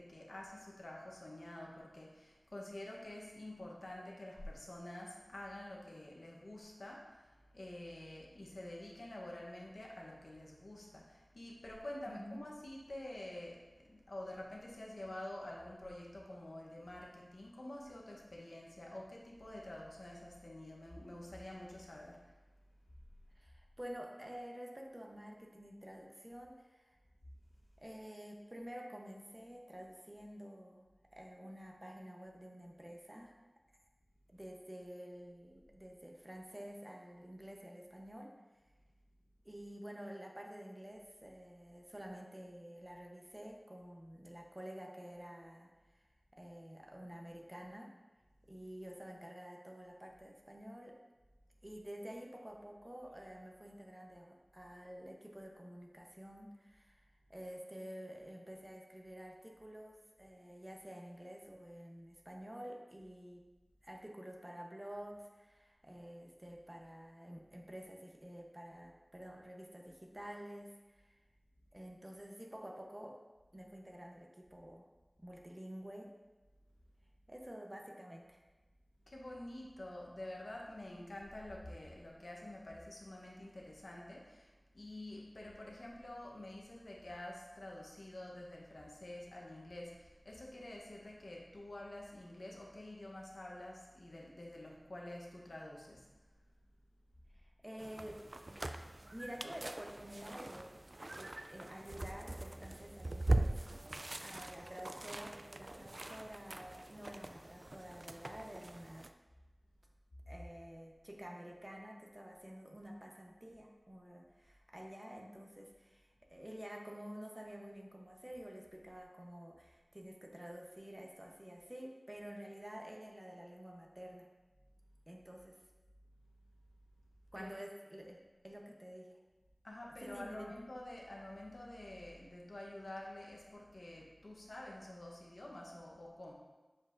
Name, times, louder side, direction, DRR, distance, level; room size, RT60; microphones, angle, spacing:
voice 1, 0.0-22.4 79.1-96.1 127.3-127.5 129.6-136.3, left 1 dB, 75° left, -2 dB, 1.0 m, -48 dB
voice 2, 12.1-12.4 23.4-27.0 27.8-30.8 31.1-33.4 33.7-33.8 34.3-38.3 39.4-46.0 46.3-47.9 48.5-51.0 51.6-63.4 63.8-71.2 71.7-73.2 73.5-74.9 75.2-76.1 77.3-78.4 97.3-98.2 99.1-100.8 101.1-103.6 104.2-109.1 110.3-124.3 125.1-125.6 127.3-129.2 130.0-130.5, equal, 25° right, 1 dB, 0.8 m, -50 dB
sound 1, 97.8-109.1, right 2 dB, 50° right, 0.3 m, -41 dB
6.8 x 5.4 x 2.6 m, 1.2 s
wide cardioid pair, 45°, 0 cm